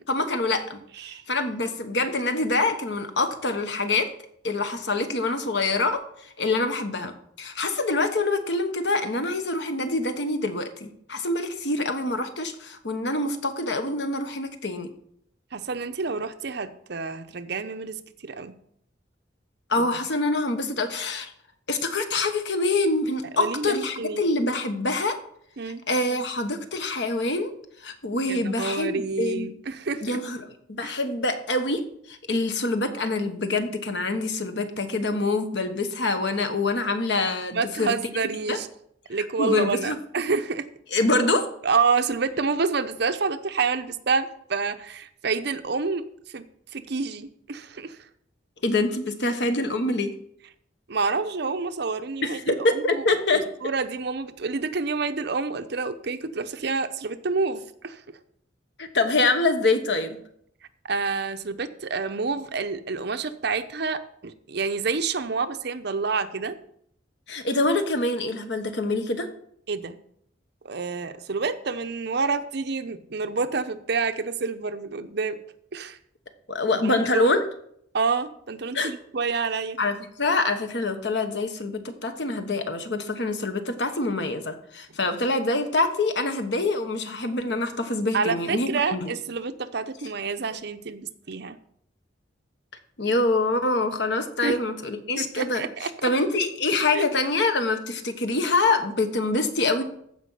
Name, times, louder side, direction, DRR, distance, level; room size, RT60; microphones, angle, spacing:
voice 1, 0.1-0.8 1.3-4.1 4.4-6.0 6.4-7.1 7.4-14.9 19.7-21.3 21.7-25.2 25.9-27.5 27.8-29.5 30.0-37.9 38.5-38.6 39.4-40.0 40.9-41.5 48.6-50.1 52.2-53.5 58.8-60.2 67.3-69.3 76.5-77.4 78.7-78.9 79.8-89.1 93.0-99.8, left 2 dB, 70° left, 8 dB, 1.3 m, -25 dB
voice 2, 15.5-18.5 19.8-19.9 23.3-24.2 25.6-25.8 28.3-30.2 30.8-30.9 37.5-38.7 39.1-40.7 41.6-46.0 46.3-46.5 46.7-48.0 50.9-53.0 53.3-58.0 60.8-66.6 69.7-70.0 70.6-75.4 75.7-76.0 76.8-77.3 77.9-79.8 88.1-91.6 94.4-94.6 95.2-96.1 96.9-97.0, right 4 dB, 65° right, 10 dB, 0.8 m, -28 dB
15.0 x 5.3 x 5.7 m, 0.69 s
head